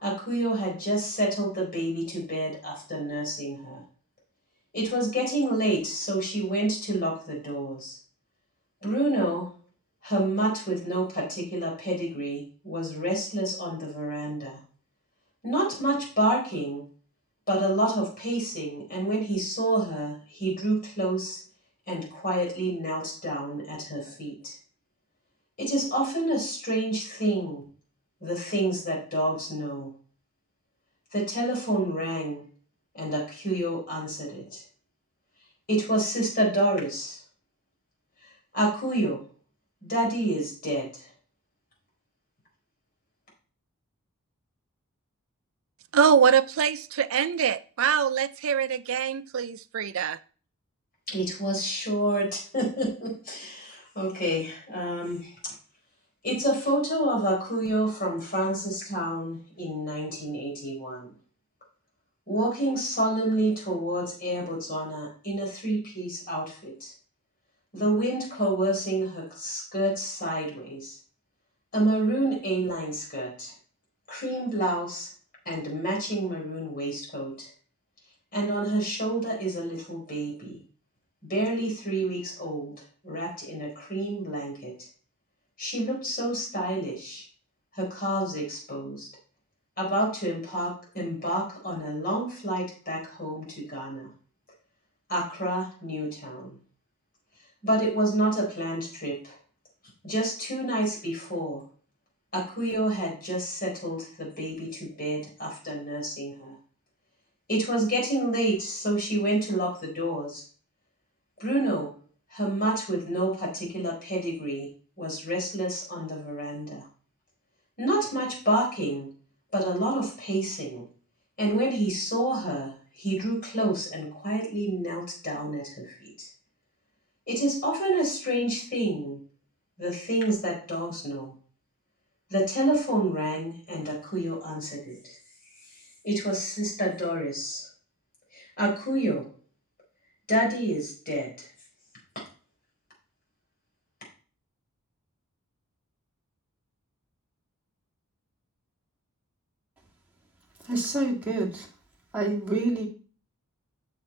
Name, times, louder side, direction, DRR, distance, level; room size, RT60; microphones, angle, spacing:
voice 1, 0.0-3.8 4.7-8.0 8.8-9.5 10.0-14.6 15.4-16.8 17.5-21.4 21.9-24.5 25.6-27.6 28.2-29.9 31.1-32.4 32.9-34.6 35.7-37.2 38.5-39.2 39.8-41.1 51.1-55.5 56.2-61.1 62.3-66.9 67.7-71.0 71.7-73.5 74.1-75.1 75.4-77.5 78.3-80.6 81.3-82.7 83.0-84.9 85.6-87.2 87.7-89.1 89.8-94.1 95.1-96.6 97.6-99.4 100.0-101.6 102.3-106.5 107.5-110.4 111.4-111.9 112.3-114.7 115.0-116.9 117.8-119.1 119.5-120.8 121.4-126.3 127.3-129.2 129.8-131.3 132.3-135.2 136.0-137.6 138.3-139.2 140.3-141.5, right 1 dB, 40° left, -3 dB, 4.5 m, -28 dB
voice 2, 45.9-50.2, right 7 dB, 65° right, 15 dB, 0.4 m, -23 dB
voice 3, 150.6-151.7 152.1-152.9, right 2 dB, 10° right, -5 dB, 2.0 m, -27 dB
7.4 x 6.6 x 4.3 m, 0.40 s
head